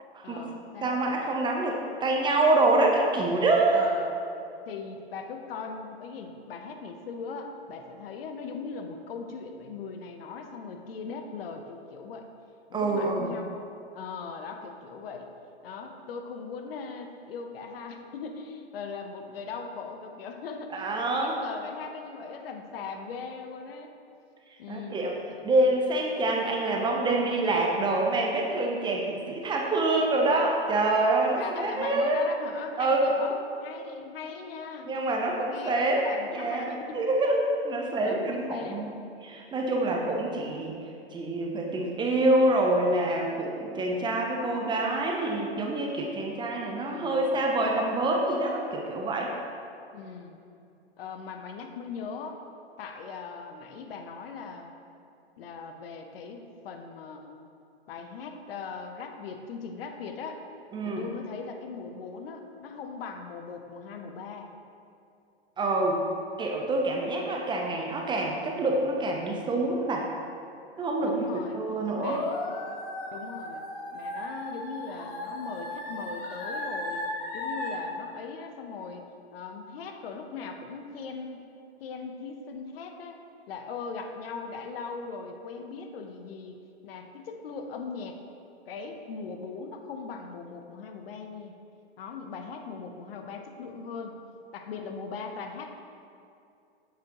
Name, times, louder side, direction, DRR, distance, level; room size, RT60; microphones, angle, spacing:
voice 1, 0.2-1.0 3.7-4.2 4.7-12.3 12.7-13.5 13.9-15.3 15.6-23.9 24.6-25.0 25.3-25.4 31.4-34.9 35.5-37.1 38.0-38.9 46.7-47.2 49.9-50.4 51.0-52.4 52.8-54.7 55.4-57.4 57.9-60.4 60.8-64.5 71.0-71.6 72.0-72.4 73.1-77.1 77.3-79.0 79.3-81.5 81.8-83.2 83.5-86.6 86.8-88.2 88.7-91.5 92.0-94.1 94.5-95.7, left 5 dB, 65° left, 5 dB, 0.8 m, -39 dB
voice 2, 0.8-3.9 12.7-13.3 20.7-21.4 24.7-25.1 25.4-32.2 32.8-33.1 34.9-38.9 39.2-40.8 41.1-49.3 60.7-61.0 65.6-66.0 66.4-70.1 70.8-72.2, right 2 dB, 15° right, 0 dB, 0.6 m, -26 dB
sound 1, 72.0-77.8, left 1 dB, 30° left, 1.2 m, -35 dB
7.4 x 6.2 x 3.0 m, 2.5 s
hypercardioid pair, 120°, 32 cm